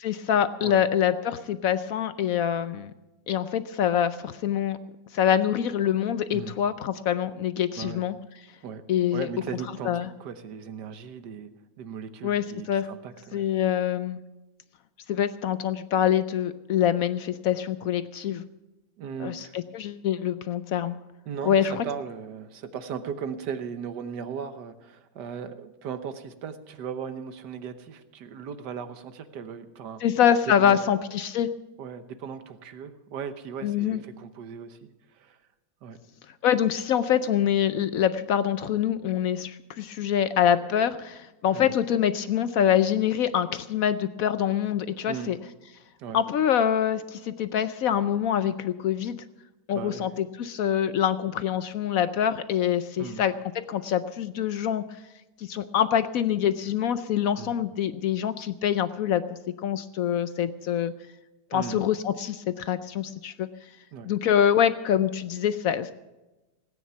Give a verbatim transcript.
C'est ça, Ouais. la la peur, c'est pas sain et hem et en fait, ça va forcément ça va nourrir le monde et Mmh. toi, principalement, Ouais, ouais. négativement Ouais, ouais, et mais au tu as dit contraire, ça quantique, quoi, c'est des énergies, des des molécules ouais, c'est qui qui ça. s'impactent, ouais. C'est, hem, je sais pas si tu as entendu parler de la manifestation collective? Heu, Mmh. est-ce que j'ai le bon terme? Non, mais Ouais, je ça crois que parle, heu, ça parle c'est un peu comme, tu sais, les neurones miroirs, heu heu, peu importe ce qui se passe, tu vas avoir une émotion négative, tu l'autre va la ressentir qu'elle veuille enfin, c'est ça, ça va dépendant s'amplifier. ouais, dépendant de ton Q E. Ouais et puis, ouais, c'est Mmh effet mh. composé aussi. Ouais. Ouais, donc si en fait on est l la plupart d'entre nous, on est su plus sujet à la peur, bah, en fait, Mmh. automatiquement, ça va générer un climat de peur dans le monde et tu vois, Mmh. c'est un Ouais. peu, heu, ce qui s'était passé à un moment avec le covid. On Bah, ouais. ressentait tous, heu, l'incompréhension, la peur et c'est Mmh. ça, en fait, quand il y a plus de gens qui sont impactés négativement, c'est Mmh. l'ensemble des des gens qui payent un peu la conséquence de cette, heu, enfin, ce Mmh. ressenti, cette réaction, si tu veux. Ouais. Donc heu, ouais, comme tu disais, ça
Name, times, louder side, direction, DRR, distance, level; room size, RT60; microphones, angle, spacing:
voice 1, 0.0-2.9 3.3-4.8 5.1-8.2 8.9-9.3 9.8-10.1 12.2-12.9 13.3-14.2 15.1-18.4 19.2-19.4 19.7-21.0 21.4-21.8 30.0-31.5 33.6-34.0 36.4-45.4 46.1-49.2 49.7-50.1 50.4-54.8 55.4-60.9 61.5-63.5 64.0-65.9, left 9 dB, 70° left, 12 dB, 0.8 m, -25 dB
voice 2, 9.1-11.5 11.8-13.5 19.0-19.6 21.3-30.0 30.4-30.8 31.8-35.4 35.8-36.0 41.5-41.8 45.0-45.3 46.0-46.2 49.7-50.2 53.0-53.2 57.4-57.6 61.5-61.9 63.9-64.1, right 7 dB, 65° right, 10 dB, 1.5 m, -37 dB
17.0 x 9.5 x 6.9 m, 1.0 s
omnidirectional pair, 2.1 m